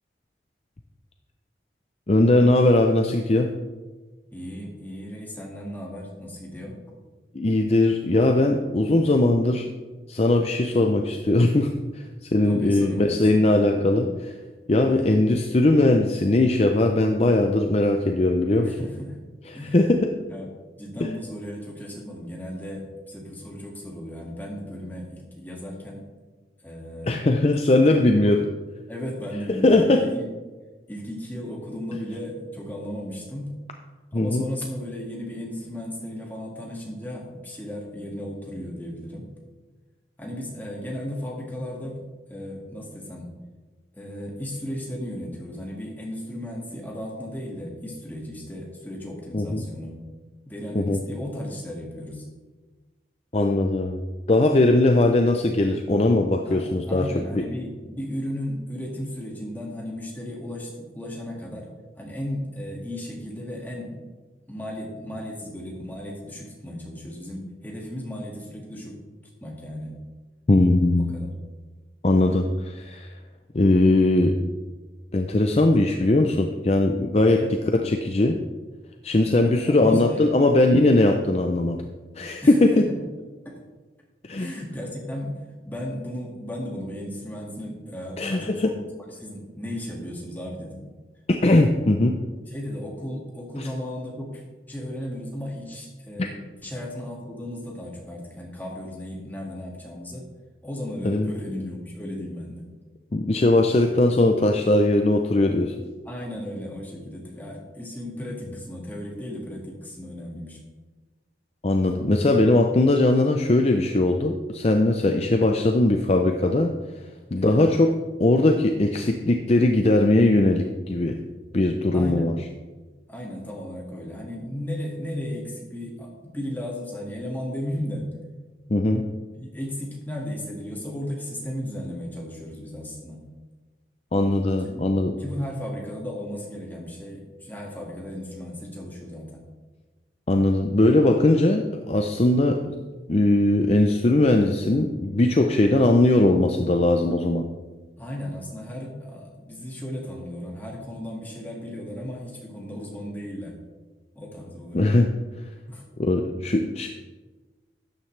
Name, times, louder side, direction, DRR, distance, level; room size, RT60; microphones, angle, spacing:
voice 1, 2.1-3.5 7.3-9.7 10.1-14.1 14.7-18.8 19.5-20.1 21.0-21.1 27.1-28.4 29.6-30.1 34.1-34.5 49.3-49.6 50.8-51.0 53.3-54.0 54.3-57.1 57.3-57.4 70.5-71.1 72.0-73.1 73.5-74.3 75.1-78.4 79.0-81.9 82.2-82.9 84.2-84.5 88.2-88.7 91.3-92.2 93.6-93.7 101.0-101.3 103.1-105.7 111.6-116.7 117.3-117.9 118.2-121.2 121.5-122.3 128.7-129.1 134.1-135.1 140.3-142.6 143.1-147.5 154.7-155.1 156.0-156.9, left 2 dB, 35° left, 5 dB, 0.5 m, -20 dB
voice 2, 4.3-6.8 12.2-14.1 14.9-15.2 18.6-19.2 19.5-20.0 20.3-20.5 20.8-26.0 26.6-27.2 27.9-28.3 28.9-30.3 30.9-33.6 34.1-39.3 40.2-43.3 43.9-50.0 50.5-52.2 56.5-61.7 62.0-63.9 64.5-69.0 69.4-70.0 71.1-71.3 77.3-77.5 79.3-80.3 82.4-83.0 83.4-83.5 84.3-88.8 89.1-90.8 92.5-96.4 96.6-100.2 100.6-102.7 106.1-110.6 117.3-117.6 121.9-122.3 123.1-128.1 129.3-133.2 134.6-134.9 135.2-139.4 148.0-153.6 154.2-154.8 155.7-155.9, equal, 10° left, -2 dB, 2.0 m, -35 dB
13.0 x 9.3 x 3.3 m, 1.3 s
head